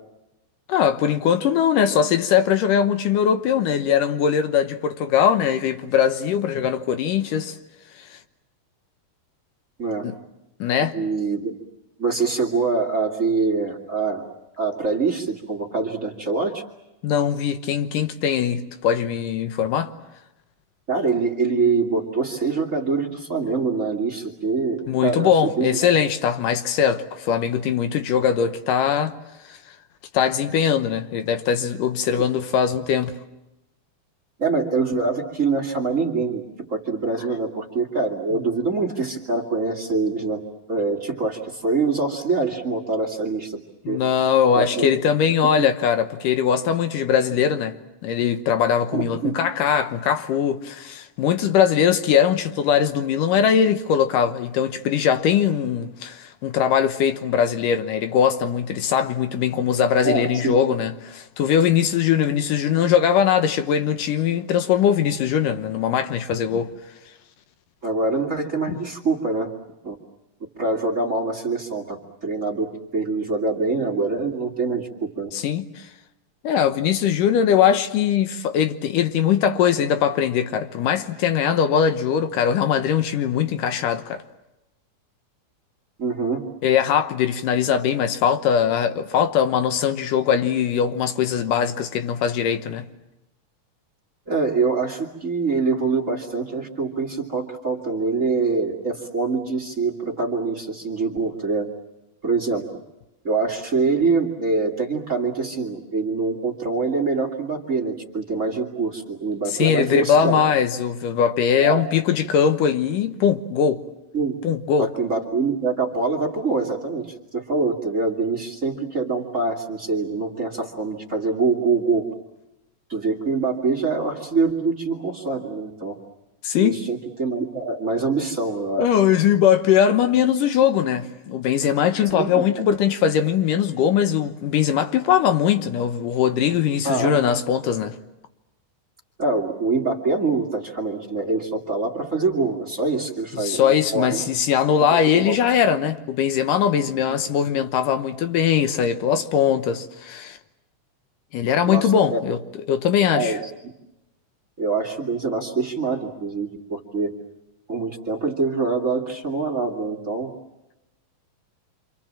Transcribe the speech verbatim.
Ah, por enquanto não, né? Só se ele sair pra jogar em algum time europeu, né? Ele era um goleiro da, de Portugal, né? E veio pro Brasil pra jogar no Corinthians, Né? né? E você chegou a, a ver a, a pré-lista de convocados do Ancelotti? Não vi. Quem, quem que tem aí? Tu pode me informar? Cara, ele, ele botou seis jogadores do Flamengo na lista, que, Muito cara, achei bom, bem. excelente, tá? Mais que certo, porque o Flamengo tem muito de jogador que tá, que tá desempenhando, né? Ele deve estar observando faz um tempo. É, mas eu jurava que ele não ia chamar ninguém, tipo, aqui do Brasil, né? Porque, cara, eu duvido muito que esse cara conheça eles, né? É, tipo, acho que foi os auxiliares que montaram essa lista, porque Não, eu eu acho que ele achei. também olha, cara, porque ele gosta muito de brasileiro, né? Ele trabalhava com o Milan com Kaká, com Cafu. Muitos brasileiros que eram titulares do Milan era ele que colocava. Então, tipo, ele já tem um, um trabalho feito com brasileiro, né? Ele gosta muito, ele sabe muito bem como usar brasileiro É, em jogo, sim. né? Tu vê o Vinícius Júnior, o Vinícius Júnior não jogava nada, chegou ele no time e transformou o Vinícius Júnior, né, numa máquina de fazer gol. Agora não vai ter mais desculpa, né? Pra jogar mal na seleção, tá? O treinador que fez ele jogar bem, né? Agora não tem mais desculpa, né? Sim. É, o Vinícius Júnior, eu acho que fa- ele tem, ele tem muita coisa ainda pra aprender, cara. Por mais que tenha ganhado a bola de ouro, cara, o Real Madrid é um time muito encaixado, cara. Uhum. Ele é rápido, ele finaliza bem, mas falta, falta uma noção de jogo ali e algumas coisas básicas que ele não faz direito, né? É, eu acho que ele evoluiu bastante. Acho que o principal que falta nele é, é fome de ser protagonista, assim, de gol, tá ligado? Por exemplo, eu acho ele, é, tecnicamente, assim, ele no um contra um ele é melhor que o Mbappé, né? Tipo, ele tem mais recurso. O Mbappé Sim, é ele mais dribla velocidade. mais. O Mbappé é um pico de campo ali, pum, gol. Sim. Pum, Só que o gol. Mbappé ele pega a bola e vai pro gol, exatamente. Você falou, tá ligado? O Vinícius sempre quer dar um passe, não sei, ele não tem essa fome de fazer gol, gol, gol. Tu vê que o Mbappé já é o artilheiro do time console, né? Então, eles tinham Sim. que ter mais, mais ambição, eu Ah, acho. mas o Mbappé arma menos o jogo, né? O Benzema tinha um papel muito Sim. importante, fazia muito menos gol, mas o Benzema pipava muito, né? O Rodrigo e o Vinícius Júnior Ah, nas pontas, né? ah, o o Mbappé é nulo, taticamente, né? Ele só tá lá pra fazer gol. É só isso que ele faz. Só Ele isso, mas corre. se, se anular ele já era, né? O Benzema não, o Benzema se movimentava muito bem, saía pelas pontas. Ele era muito Nossa, bom, é, eu, eu também acho. é, eu acho o Benzema subestimado, inclusive, porque por muito tempo ele teve jogado lá do Cristiano Ronaldo, né? Então,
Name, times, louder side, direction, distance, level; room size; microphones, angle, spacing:
voice 1, 0.7-7.6 8.1-8.2 10.0-10.2 10.6-11.0 17.0-19.9 24.9-29.1 30.1-33.1 43.9-66.7 68.7-68.8 75.3-75.8 76.4-84.2 86.6-92.9 109.6-113.8 114.4-114.9 126.4-126.8 128.8-138.0 143.3-150.4 151.3-152.4 152.7-153.4, left 8 dB, 80° left, 2.7 m, -21 dB
voice 2, 10.9-11.5 12.0-14.3 14.6-16.6 20.9-25.9 32.1-32.2 34.4-36.4 36.7-40.4 40.7-43.6 43.9-44.0 44.5-44.9 45.6-45.7 48.9-49.3 60.0-60.6 67.8-69.5 69.8-70.0 70.6-75.3 86.0-86.4 94.3-101.7 102.2-102.7 103.2-110.4 111.6-111.8 114.1-114.4 114.8-122.1 122.9-126.0 126.6-128.9 132.1-132.5 136.8-137.2 139.2-144.2 144.7-144.8 145.1-145.3 147.1-147.2 151.6-152.2 153.1-153.5 154.6-157.1 157.7-160.3, right 4 dB, 25° right, 2.2 m, -24 dB
27.5 x 26.5 x 7.4 m
omnidirectional pair, 3.8 m